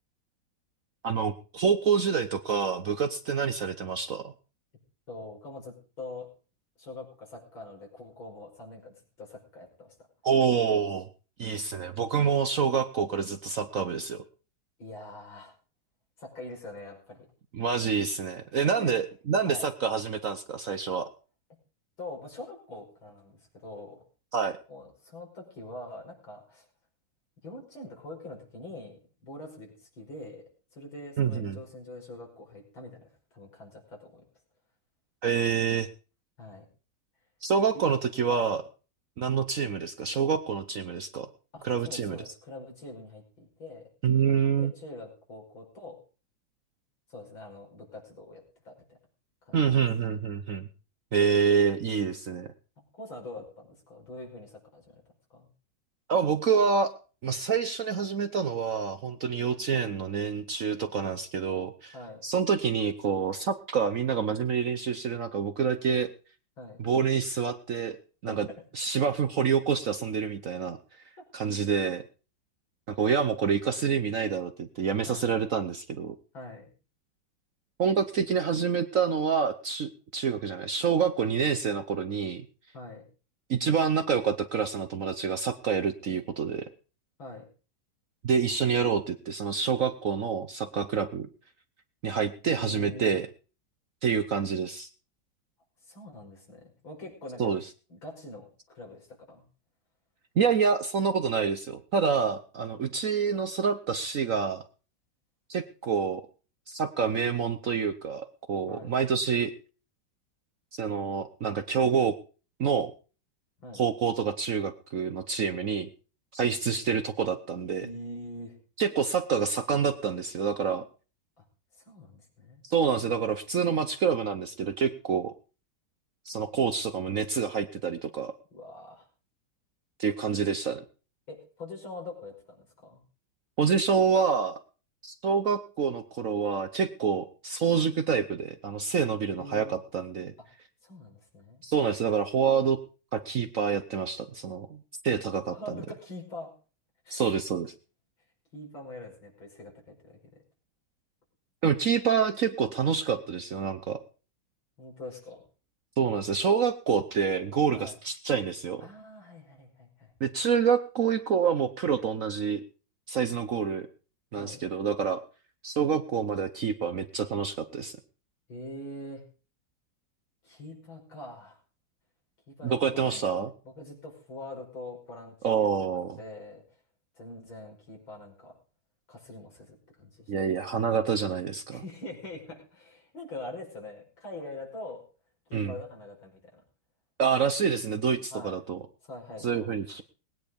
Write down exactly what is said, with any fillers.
あの、高校時代とか部活って何されてました？と、僕もずっと小学校からサッカーなので、高校もさんねんかんずっとサッカーやってました。おー、いいっすね。僕も小学校からずっとサッカー部ですよ。いやー、サッカーいいですよね、やっぱり。マジいいっすね。え、なんで、で、なんでサッはい。カー始めたんですか、最初は？と、まあ小学校からなんですけど、はい。もうその時は、なんか、幼稚園とか保育園の時にボール遊びが好きで、それでその延うんうん。長線上で小学校入ったみたいな多分感じだったと思います。えー、はい。小学校の時は何のチームですか？小学校のチームですか？クあ、ラブそうです、そうです。チームですか？クラブチームに入っていて、うーで、ん。中学、高校と、そうですね、あの、部活動をやってたみたいな感うん、うん、じです。うん、うん、うん。えー、いいですね。あコウさんはどうだったんですか？どういうふうにサッカー始められたんですか？あ、僕は、まあ、最初に始めたのは、本当に幼稚園の年中とかなんですけど、はい。その時に、こう、サッカーみんなが真面目に練習してる中、僕だけはい。ボールに座って、なんか芝生掘り起こして遊んでるみたいな感じで、なんか親もこれ活かせる意味ないだろうって言ってやめさせられたんですけど、はい。本格的に始めたのは、中、中学じゃない、小学校にねん生の頃に、はい。一番仲良かったクラスの友達がサッカーやるっていうことで、はい。で、一緒にやろうって言って、その小学校のサッカークラブに入って始めえてっていう感じです。ー、そうなんですね。もう結構なんかそうです。ガチのクラブでしたか？いやいや、そんなことないですよ。ただ、あの、うちの育った市が結構サッカー名門というか、こう、はい。毎年、その、なんか強豪のはい。高校とか中学のチームに輩出してるとこだったんえで、ー、結構サッカーが盛んだったんですよ。だから、あ、そうなんですね。そうなんですよ。だから普通の街クラブなんですけど、結構、そのコーチとかも熱が入ってたりとかっうわていう感じでしたね。ー。え、ポジションはどこやってたんですか？ポジションは、小学校の頃は結構早熟タイプで、あの背伸びるの早かえー、ったんで、あ、そうなんですね。そうなんです。だからフォワードかキーパーやってました。その、背高かフォワードかったんで。キーパそうです、そうです。ー。キーパーもやるんですね。やっぱり背が高いってだけで。でもキーパー結構楽しかったですよ、なんか。本当ですか？そうなんですよ。小学校ってゴールがちっはい。ちゃいんですああ、よ。はいはいはいで、中学校以降はもうプロと同じサイズのゴールなんはい。はい。ですけど、だから、小学校まではキーパーめっちゃ楽しかったですね。ええキーパーか。キーパーやったこどこやってましたあとないですね。僕ずっとフォワードとボランあチでやってたのー。で、全然キーパーなんか、かすりもせずって感じでした。いやいや、花形じゃないですか。いやいやなんかあれですよね。海外だと、キーパーがうん。花形みたいな。ああ、らしいですね。ドイツとかだはい。と。そう、はい、そういうふうに聞そう。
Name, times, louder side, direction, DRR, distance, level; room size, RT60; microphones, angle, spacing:
voice 1, 1.0-4.3 10.2-11.1 11.4-14.2 17.5-21.1 24.3-24.6 31.2-31.6 35.2-35.9 37.4-38.6 39.2-41.3 41.6-42.2 44.0-44.7 49.5-50.7 51.1-52.5 56.1-56.9 57.2-61.9 62.2-66.1 66.8-68.0 68.2-68.5 68.7-70.8 71.3-72.0 72.9-76.2 77.8-82.4 83.5-86.7 88.2-91.3 92.0-93.3 94.0-94.9 97.4-97.6 100.4-104.6 105.5-106.2 106.7-109.5 110.8-112.2 112.6-112.9 113.7-115.9 116.3-117.9 118.8-120.8 122.6-125.3 126.3-128.3 130.0-130.8 133.6-134.6 135.0-140.3 141.6-142.8 143.1-145.8 147.1-147.7 151.6-154.0 156.0-158.8 160.2-162.6 163.1-163.9 164.3-165.2 165.6-168.0 172.6-173.5 175.4-176.2 180.3-181.8 185.5-185.7 187.2-188.8 189.4-190.0, right 6 dB, 55° right, 9 dB, 0.9 m, -27 dB
voice 2, 5.1-6.3 6.8-9.9 14.8-15.5 16.2-17.3 18.6-18.9 19.4-19.7 20.8-20.9 22.0-24.0 24.7-26.6 27.4-30.4 30.7-34.2 36.4-36.7 37.7-37.8 38.3-38.5 41.5-43.9 44.6-46.0 47.1-49.0 49.5-49.6 52.9-55.0 55.3-55.5 61.9-62.2 66.6-66.8 68.3-68.6 75.1-75.4 76.3-76.7 82.7-83.0 87.2-87.5 92.4-93.2 95.8-97.5 97.9-98.5 98.7-99.4 108.7-108.9 113.6-113.8 117.8-118.6 121.7-122.6 128.5-129.1 131.3-133.0 139.3-139.8 140.8-141.6 145.4-146.5 147.0-147.4 148.5-150.3 154.8-155.4 157.7-158.0 158.8-160.1 164.4-164.6 168.5-169.3 170.4-171.6 172.5-173.4 173.6-175.7 176.0-176.6 177.2-178.6 179.1-180.5 181.7-185.0 185.5-186.6 188.3-188.6 189.1-189.8, left 2 dB, 80° left, 0 dB, 6.1 m, -44 dB
19.5 x 9.3 x 5.2 m, 0.38 s
omnidirectional pair, 2.1 m